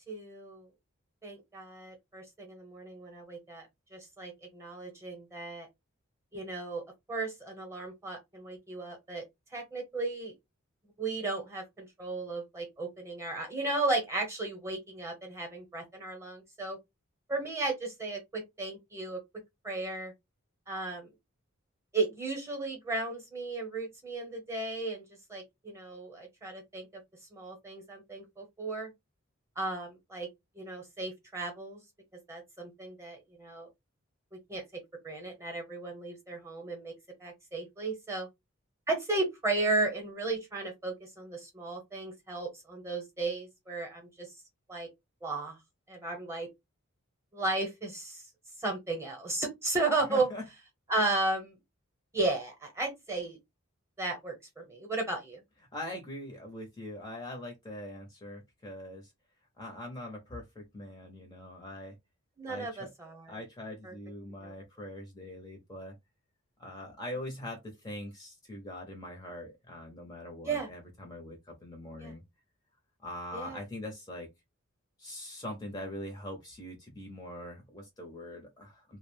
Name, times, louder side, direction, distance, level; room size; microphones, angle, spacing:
voice 1, 0.1-0.7 1.2-5.7 6.3-6.8 7.1-9.2 9.5-10.3 11.0-16.8 17.3-19.2 19.6-20.1 20.7-21.1 21.9-25.0 25.3-26.9 27.3-28.9 29.6-30.3 30.5-31.8 32.3-33.7 34.5-36.9 37.2-38.3 38.9-44.3 44.7-44.9 45.2-45.6 45.9-46.5 47.3-48.2 48.6-50.3 50.9-51.5 52.1-53.4 54.0-55.4 62.4-63.4 63.8-63.9 64.4-64.5 70.4-70.7 72.0-72.1 73.3-73.6, right 2 dB, 15° right, 0.8 m, -34 dB
voice 2, 50.1-50.4 55.7-59.1 59.6-62.0 62.5-62.9 63.3-66.0 66.6-72.2 73.0-74.3 75.0-79.0, left 1 dB, 20° left, 0.6 m, -42 dB
2.4 x 2.1 x 3.1 m
head